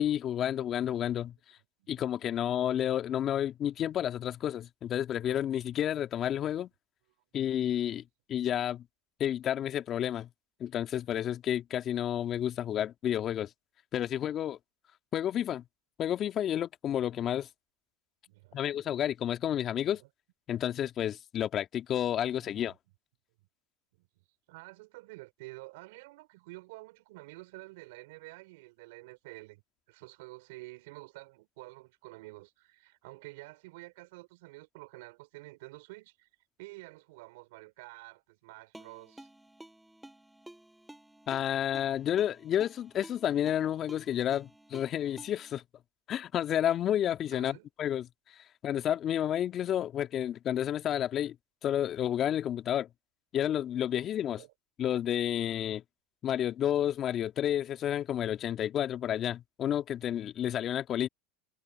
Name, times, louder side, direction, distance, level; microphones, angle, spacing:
voice 1, 0.0-1.3 1.9-6.7 7.3-8.0 8.3-8.8 9.2-10.3 10.6-13.5 13.9-14.6 15.1-15.6 16.0-17.5 18.5-20.0 20.5-22.7 41.3-45.6 46.1-48.1 48.6-51.4 51.6-52.9 53.3-54.4 54.8-55.8 56.2-61.1, left 10 dB, 40° left, 1.9 m, -30 dB
voice 2, 1.9-2.3 12.7-12.8 18.3-18.6 19.9-20.1 22.4-22.8 24.5-29.6 29.9-36.3 36.6-39.3 47.3-47.7 54.0-54.1 54.3-54.5, right 23 dB, 70° right, 3.7 m, -49 dB
Ringtone, 38.7-45.6, right 1 dB, 5° right, 5.7 m, -53 dB
hypercardioid pair, 95°, 0 cm